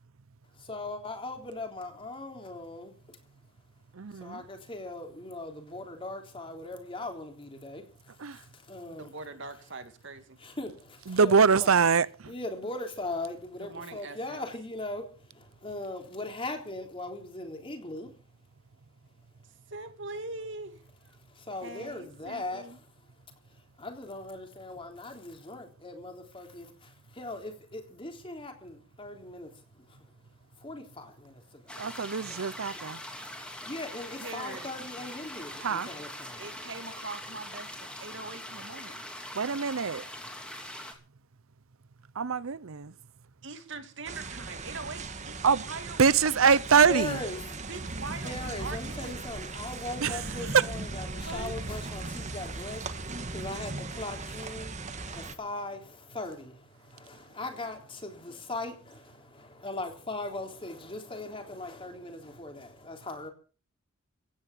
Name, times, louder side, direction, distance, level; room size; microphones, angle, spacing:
voice 1, 0.5-3.2 4.2-9.1 10.4-11.7 12.3-18.1 21.3-22.7 23.5-30.1 30.6-31.8 32.1-32.4 32.7-32.9 33.4-36.5 46.9-47.7 48.2-63.3, left 2 dB, 25° left, 3.5 m, -40 dB
voice 2, 4.0-4.4 8.2-8.4 11.1-12.1 31.8-33.0 35.6-35.9 39.3-40.0 42.2-42.9 45.4-45.6 46.0-47.2 50.0-50.2 50.5-50.6, right 6 dB, 90° right, 0.7 m, -23 dB
voice 3, 8.9-10.4 13.6-14.4 19.7-20.8 21.6-22.8 34.2-34.7 36.4-39.1 39.4-39.6 40.4-40.6 43.4-46.2 47.5-49.3 51.2-51.5, right 3 dB, 60° right, 2.4 m, -42 dB
sound 1, 31.7-40.9, left 1 dB, 5° left, 2.9 m, -42 dB
sound 2, 44.0-55.3, right 3 dB, 35° right, 1.6 m, -38 dB
16.5 x 9.7 x 7.2 m
head